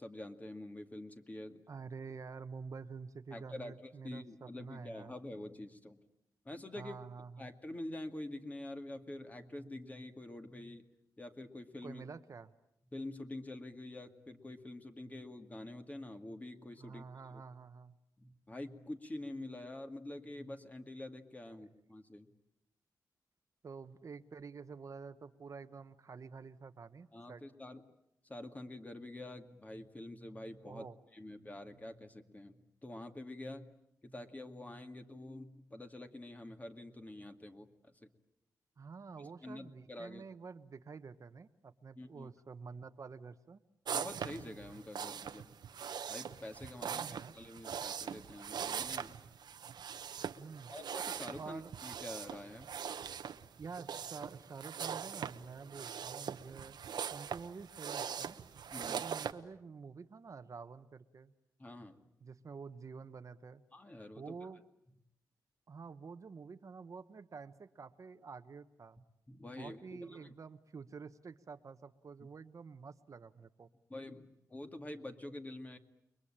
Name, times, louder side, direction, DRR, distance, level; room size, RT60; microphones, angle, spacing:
voice 1, 0.0-1.6 3.3-6.0 6.4-7.0 7.4-10.8 11.2-12.0 12.9-17.1 18.2-22.3 27.1-27.8 28.2-30.9 31.1-33.7 34.0-38.1 39.2-40.2 42.0-42.3 43.9-45.5 46.1-49.2 50.7-52.7 58.7-59.1 61.6-62.1 63.7-64.4 69.3-70.3 73.9-75.8, left 1 dB, 20° left, 6 dB, 2.2 m, -47 dB
voice 2, 1.7-5.1 6.8-7.5 11.8-12.5 16.8-18.0 21.5-21.6 23.6-27.4 30.6-31.0 38.8-43.6 46.8-47.3 50.4-50.7 51.4-51.7 53.6-56.8 57.1-58.4 58.9-61.3 62.2-63.6 64.2-64.6 65.7-69.0 69.5-73.7, right 5 dB, 50° right, 10 dB, 1.1 m, -49 dB
sound 1, 43.9-59.3, right 8 dB, 85° right, 1.1 m, -42 dB
30.0 x 22.5 x 8.8 m, 0.79 s
wide cardioid pair, 105°, 7 cm